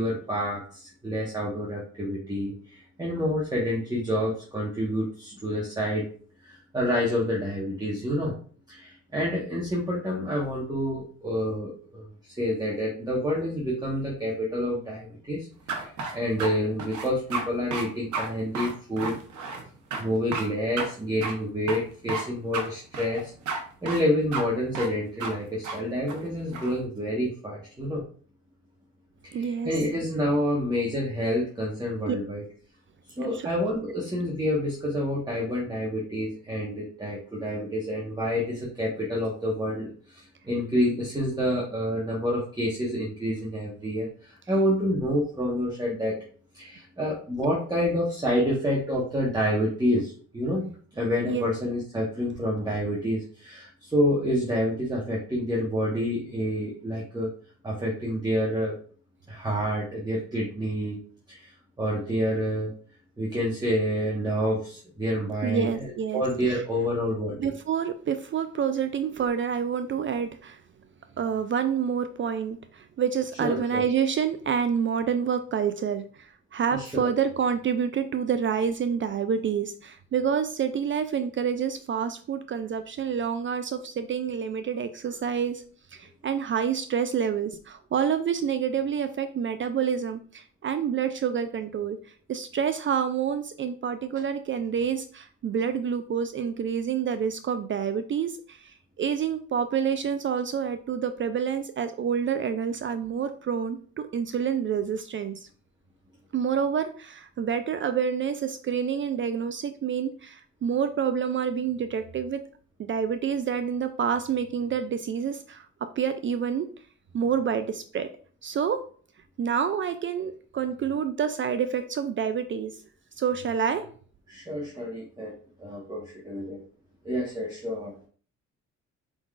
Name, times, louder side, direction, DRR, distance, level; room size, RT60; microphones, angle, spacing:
voice 1, 0.0-6.1 6.4-8.3 8.7-19.2 20.0-23.3 23.8-28.0 29.2-32.4 33.2-46.2 46.5-50.7 50.9-57.3 57.6-58.8 59.3-61.0 61.3-62.7 63.2-67.5 73.4-73.9 76.7-77.1 124.3-125.3 125.6-126.6 127.0-127.9, equal, 15° right, -4 dB, 1.3 m, -28 dB
sound 1, 15.7-16.5 16.8-17.4 17.7-17.9 18.1-18.3 18.5-19.6 19.9-20.0 20.3-20.5 20.8-20.9 21.2-21.3 21.7-22.2 22.5-22.7 22.9-23.6 23.8-24.0 24.3-24.4 24.7-24.9 25.2-25.3 25.6-25.8 26.1-26.7, right 4 dB, 75° right, 1.0 m, -32 dB
voice 2, 29.3-29.7 32.1-32.2 33.3-33.5 51.3-51.5 65.4-66.6 67.4-70.6 71.2-85.6 85.9-92.0 92.3-105.4 106.3-112.4 112.8-115.7 116.0-116.7 117.1-118.1 118.4-118.8 119.4-122.7 123.2-123.9, right 7 dB, 40° right, 10 dB, 0.4 m, -28 dB
5.0 x 3.8 x 2.4 m, 0.43 s
cardioid pair, 90°, 30 cm